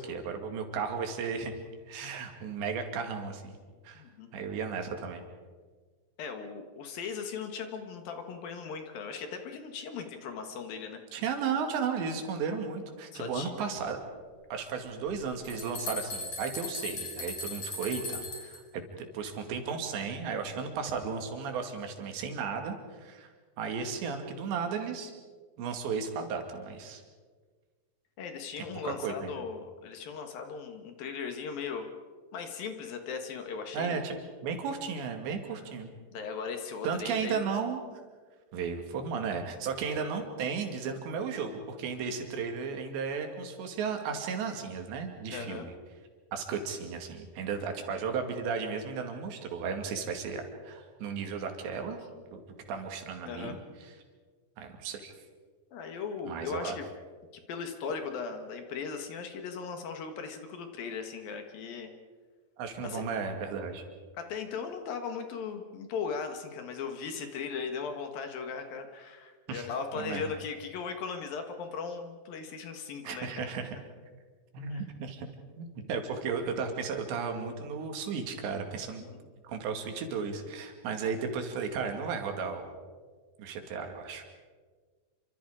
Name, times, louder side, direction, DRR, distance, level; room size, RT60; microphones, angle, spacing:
voice 1, 0.0-1.5 1.9-3.6 3.8-4.0 4.3-5.2 11.1-14.0 14.5-23.3 23.6-25.1 25.6-27.0 28.8-29.4 33.7-34.1 34.4-35.9 36.8-37.8 38.5-45.7 46.3-52.0 52.3-52.4 52.7-53.6 54.6-55.1 56.3-56.7 62.6-63.8 69.5-69.7 69.9-70.3 73.0-73.8 74.5-75.3 75.6-79.0 79.5-82.8 83.4-84.2, right 5 dB, 85° right, 4 dB, 4.4 m, -34 dB
voice 2, 4.0-4.3 6.2-11.0 13.1-13.5 28.2-31.9 32.3-34.0 35.6-35.7 36.1-37.6 45.3-45.7 53.2-53.5 55.7-56.8 57.3-61.9 62.8-63.0 64.2-73.5 74.7-74.8 79.1-79.2, left 5 dB, 65° left, 6 dB, 3.1 m, -38 dB
sound 1, 15.1-18.6, left 3 dB, 40° left, 5.6 m, -38 dB
28.0 x 25.0 x 4.9 m, 1.5 s
omnidirectional pair, 5.0 m